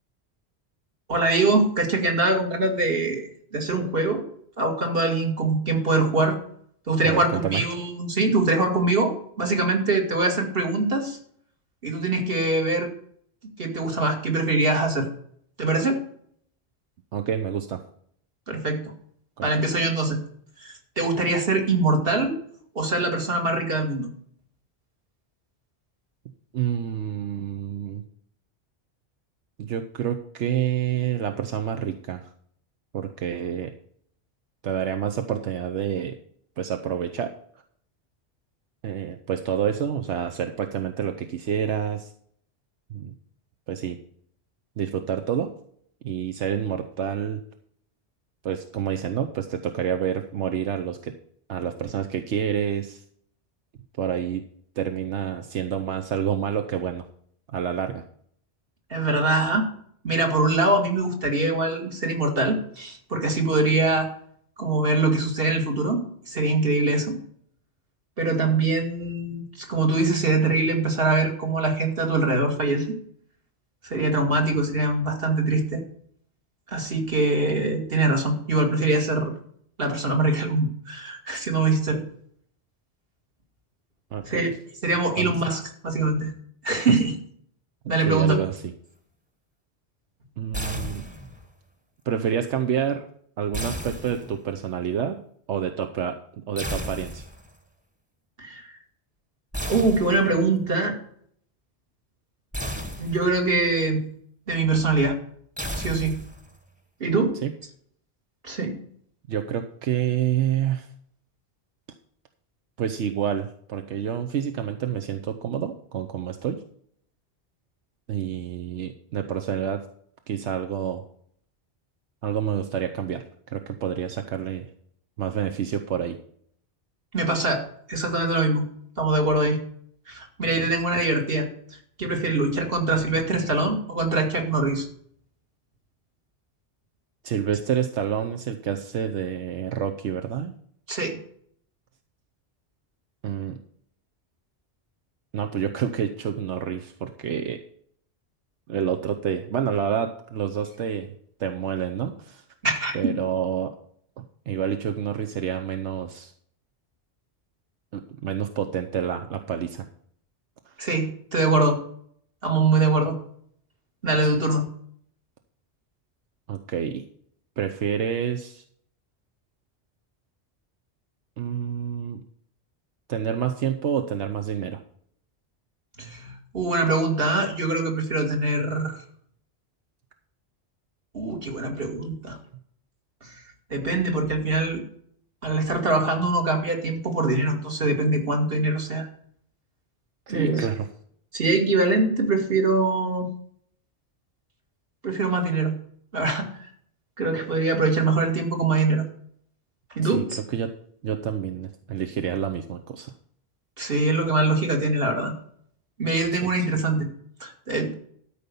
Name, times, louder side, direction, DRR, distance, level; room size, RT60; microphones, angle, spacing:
voice 1, 1.1-3.2 3.5-4.2 4.6-6.4 6.9-11.2 11.8-12.9 13.6-15.1 15.6-16.0 18.5-18.8 19.4-20.2 20.6-22.4 22.8-24.1 58.9-59.7 60.0-64.1 64.6-67.2 68.2-73.0 73.8-75.8 76.7-79.3 79.8-82.0 84.2-84.5 84.8-86.3 86.6-87.1 87.9-88.4 98.4-98.7 99.7-101.0 103.0-104.1 104.5-105.2 105.8-106.2 107.0-107.4 108.4-108.8 127.1-127.6 127.9-128.7 129.0-129.6 130.1-134.9 140.9-141.2 152.6-153.0 160.8-161.8 162.4-163.2 164.0-164.7 176.0-179.0 181.1-182.4 183.2-183.4 183.7-184.8 185.4-189.1 190.3-190.7 191.3-193.3 195.0-195.8 196.1-196.7 197.2-199.0 199.9-200.4 203.8-205.3 206.0-207.1 207.4-207.9, right 2 dB, 55° right, 3 dB, 2.2 m, -23 dB
voice 2, 7.0-7.6 17.1-17.8 19.4-19.5 26.5-28.0 29.6-32.3 32.9-33.7 34.6-36.2 36.6-37.3 38.8-42.1 42.9-43.1 43.7-44.0 44.8-45.5 46.0-47.4 48.4-51.1 51.5-53.0 54.0-54.4 54.8-57.0 57.5-58.0 84.1-84.5 85.2-85.3 86.9-87.0 88.0-88.7 90.4-91.1 92.1-93.1 93.4-95.2 95.5-97.2 107.4-107.5 109.3-110.9 112.8-116.6 118.1-119.8 120.3-121.0 122.2-124.7 125.2-126.2 130.6-130.7 137.2-140.5 143.2-143.6 145.3-147.6 148.7-151.1 151.4-152.4 152.9-153.7 154.2-156.3 157.9-159.9 160.7-160.9 164.3-164.4 166.5-167.1 167.6-168.6 171.4-172.2 173.1-174.8 190.3-190.9 200.0-200.7 201.0-203.1 206.4-206.5, right 9 dB, 85° right, 6 dB, 1.1 m, -28 dB
sound 1, 90.5-91.5 93.5-94.6 96.6-97.5 99.5-100.5 102.5-103.5 105.6-106.6, equal, 5° right, 1.1 m, -34 dB
13.0 x 5.2 x 6.8 m, 0.63 s
omnidirectional pair, 1.1 m